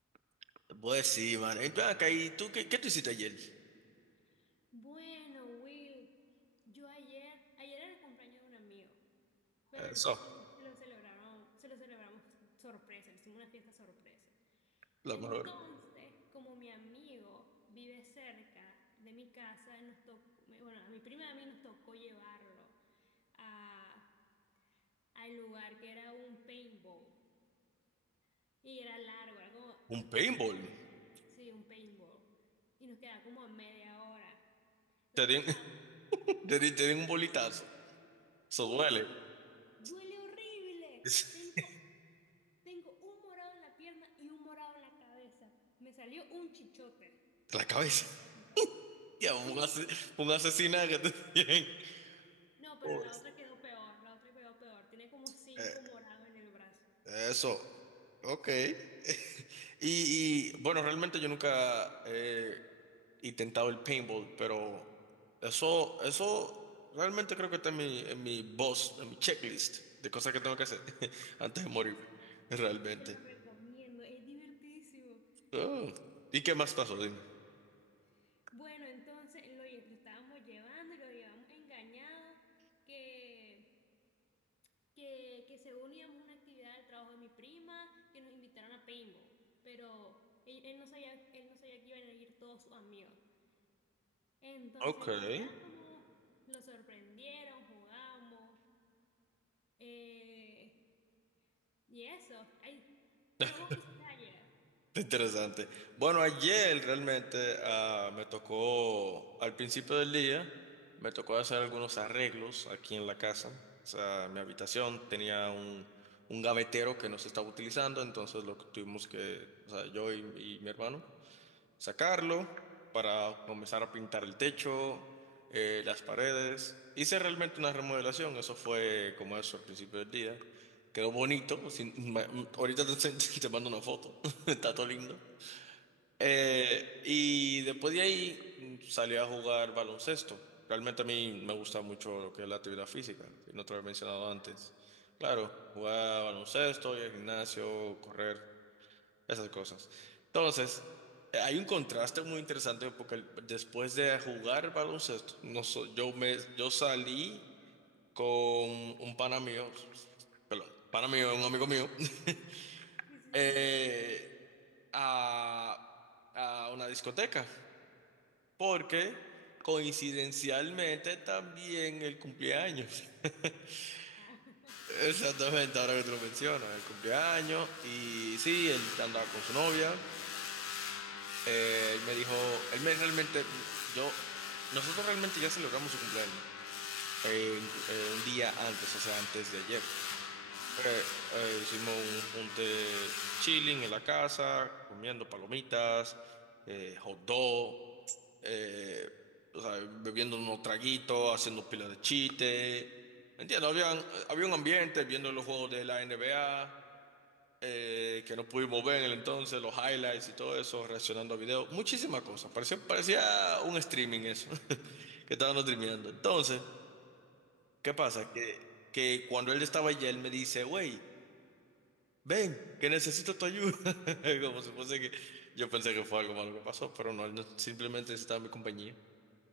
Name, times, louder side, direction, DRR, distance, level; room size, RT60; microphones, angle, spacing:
voice 1, 0.7-3.5 9.8-10.2 15.0-15.4 29.9-30.7 35.2-35.5 36.3-37.7 38.5-39.1 41.0-41.2 41.6-41.7 47.5-48.1 48.6-48.7 49.2-52.2 52.8-53.0 55.6-55.8 57.1-57.6 58.2-58.8 59.0-62.6 63.2-64.8 65.4-66.5 66.9-71.9 72.5-73.1 75.5-75.9 76.3-77.2 94.8-95.5 103.4-103.5 104.9-110.5 111.0-113.6 113.9-115.8 116.3-121.4 121.8-122.5 122.9-125.0 125.5-130.7 130.9-135.8 136.2-140.4 140.7-144.7 145.2-145.5 145.7-148.4 149.3-150.8 151.3-157.4 158.2-160.1 160.5-163.0 163.3-164.3 164.9-165.8 166.3-167.6 168.6-169.2 169.6-173.1 173.7-174.3 174.9-180.0 181.5-184.2 184.7-186.4 187.2-189.9 190.1-190.5 190.8-193.1 193.4-196.1 196.7-197.7 198.4-199.1 199.5-202.8 203.4-206.7 207.6-216.6 217.8-218.6 218.9-221.0 222.3-228.9, right 5 dB, 35° right, 15 dB, 0.5 m, -35 dB
voice 2, 4.4-6.1 6.7-9.0 9.7-14.2 15.1-20.2 20.5-24.0 24.7-24.8 25.1-27.1 28.6-30.8 31.3-32.2 32.8-34.4 35.1-35.7 38.6-39.2 39.8-41.1 41.3-41.7 42.6-45.5 45.8-47.2 47.9-48.1 48.3-48.6 49.4-49.7 52.6-56.8 58.4-58.7 71.8-72.0 73.0-75.2 78.2-82.4 82.9-83.6 85.0-89.3 89.6-90.2 90.5-93.2 94.4-96.0 96.5-98.6 99.8-100.7 101.9-102.9 103.4-103.7 104.0-104.5 144.3-144.7 163.1-163.8 174.2-174.8 190.6-191.0 218.1-218.4, left 3 dB, 30° left, 8 dB, 1.0 m, -54 dB
sound 1, 174.7-193.9, left 8 dB, 90° left, 1.0 m, -41 dB
24.0 x 16.0 x 7.0 m, 2.9 s
head